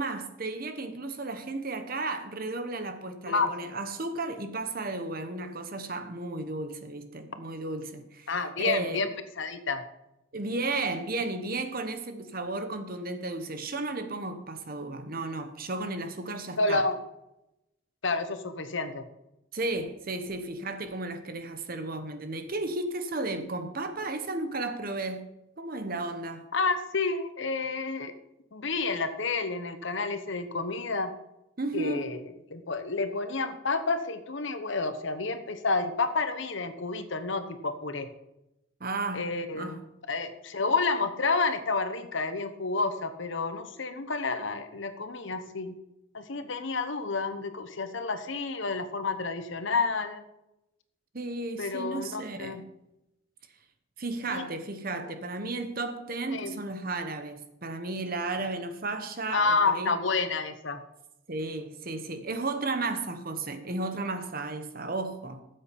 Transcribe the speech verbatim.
Más, te diría que incluso la gente de acá redobla la apuesta, le pone azúcar y pasa de uva, una cosa ya muy dulce, ¿viste? Muy dulce. Ah, bien, eh, bien pesadita. Bien, bien, y bien con ese sabor contundente dulce. Yo no le pongo pasa de uva, no, no, yo con el azúcar ya Solo, está. Claro, eso es suficiente. Sí, sí, sí, fíjate cómo las querés hacer vos, ¿me entendés? ¿Qué dijiste eso de con papa? Esas nunca las probé. ¿Cómo es la onda? Ah, sí, eh, vi en la tele, en el canal ese de comida, uh-huh. que le, le ponían papa, aceituna y huevo, o sea, bien pesada, y papa hervida en cubitos, no tipo puré. Ah, eh, ah. Eh, según la mostraban, estaba rica, es bien jugosa, pero no sé, nunca la, la comí así. Así que tenía duda de si hacerla así o de la forma tradicional. Sí, pero sí, no, no sé. sé. Fíjate, fíjate, para mí el top ten sí. son las árabes. Para mí la árabe no falla. Ah, está buena esa. Sí, sí, sí. Es otra masa, José, es otra masa esa, ojo.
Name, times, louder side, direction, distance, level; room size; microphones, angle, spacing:
voice 1, 0.0-9.0 10.3-16.8 19.5-25.3 25.6-26.5 31.6-32.2 38.8-39.8 51.1-52.6 54.0-59.9 61.3-65.4, right 2 dB, 45° right, 1.1 m, -34 dB
voice 2, 8.3-9.1 9.4-9.8 16.6-17.0 18.0-19.1 26.5-28.1 28.5-31.1 31.7-32.2 32.5-38.1 39.1-39.8 40.1-45.7 46.1-50.2 51.6-52.6 54.3-54.5 56.3-56.6 59.3-60.8, left 3 dB, 65° left, 1.0 m, -29 dB
13.0 x 7.7 x 5.3 m
head